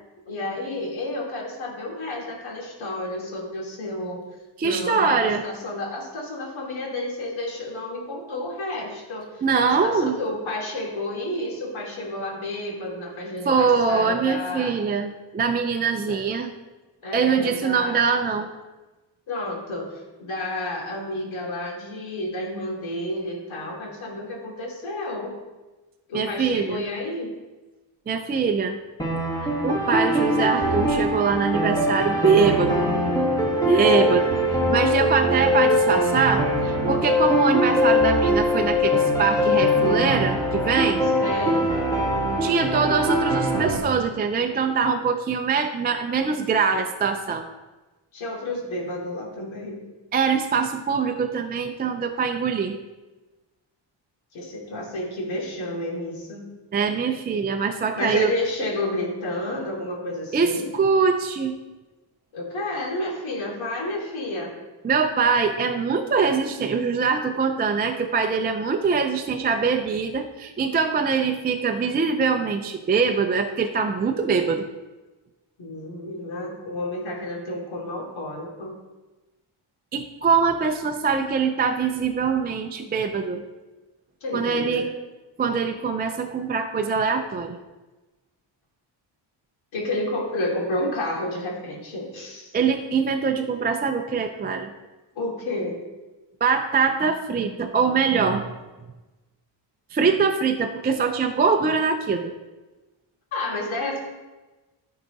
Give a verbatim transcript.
E aí, eu quero saber o resto daquela história sobre o seu Que namorado, a história? situação da, a situação da família dele. Você deixou, não me contou o resto. A situação que Não, o pai chegou, e isso, o pai chegou lá bêbado na festa de foi aniversário minha da, filha, da da, meninazinha. Ele não é, disse o nome da, dela, não. pronto, da amiga lá de, da irmã dele e tal. Quero saber o que aconteceu. Que o Minha pai chegou filha, e aí? minha filha, o pai do José Arthur chegou lá no aniversário bêbado, bêbado. Mas deu até para disfarçar, porque como o aniversário da menina foi naqueles parques refuleira que vem, É, tinha todas as outras pessoas, entendeu? Então tava um pouquinho me- me- menos grave a situação. tinha outros bêbados lá também. Era espaço público também, então deu para engolir. Que situação, e que vexame isso. É, minha filha, mas só que Mas aí eu... ele chegou gritando, alguma coisa assim. Escute, Eu quero, minha filha, vai, minha filha. meu pai é muito resistente, o José Arthur contando, né, que o pai dele é muito resistente à bebida, então quando ele fica visivelmente bêbado, é porque ele tá muito bêbado. Menina, o homem tá querendo ter um coma alcoólico. E como a pessoa sabe que ele tá visivelmente bêbado? Que ele Quando grita. ele, quando ele começa a comprar coisa aleatória. O que que ele comprou? Ele comprou um carro de repente. Ele inventou de comprar, sabe o que é, claro? O quê? Batata frita, ou melhor, frita frita, porque só tinha gordura naquilo. Ah, mas é.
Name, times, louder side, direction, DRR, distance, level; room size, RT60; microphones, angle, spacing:
voice 1, 0.3-4.2 4.6-14.7 16.1-16.2 17.0-18.0 19.3-25.3 26.1-27.3 41.0-41.7 48.1-49.8 54.3-56.5 57.9-60.7 62.3-64.5 75.6-78.8 84.2-84.9 89.7-92.5 95.1-95.8 103.3-104.0, left 1 dB, 75° left, -2 dB, 3.0 m, -31 dB
voice 2, 4.6-5.4 9.4-10.1 13.5-16.5 17.1-18.5 26.1-26.8 28.1-28.8 29.6-32.7 33.7-34.4 34.7-41.0 42.4-47.4 50.1-52.8 56.7-58.3 60.3-61.6 64.8-74.7 79.9-83.4 84.3-84.8 85.4-87.6 92.5-94.7 96.4-98.5 99.9-102.3, right 5 dB, 20° right, 4 dB, 0.4 m, -23 dB
sound 1, 29.0-43.8, left 1 dB, 10° left, 1.4 m, -22 dB
14.0 x 4.7 x 4.0 m, 1.1 s
cardioid pair, 165°, 47 cm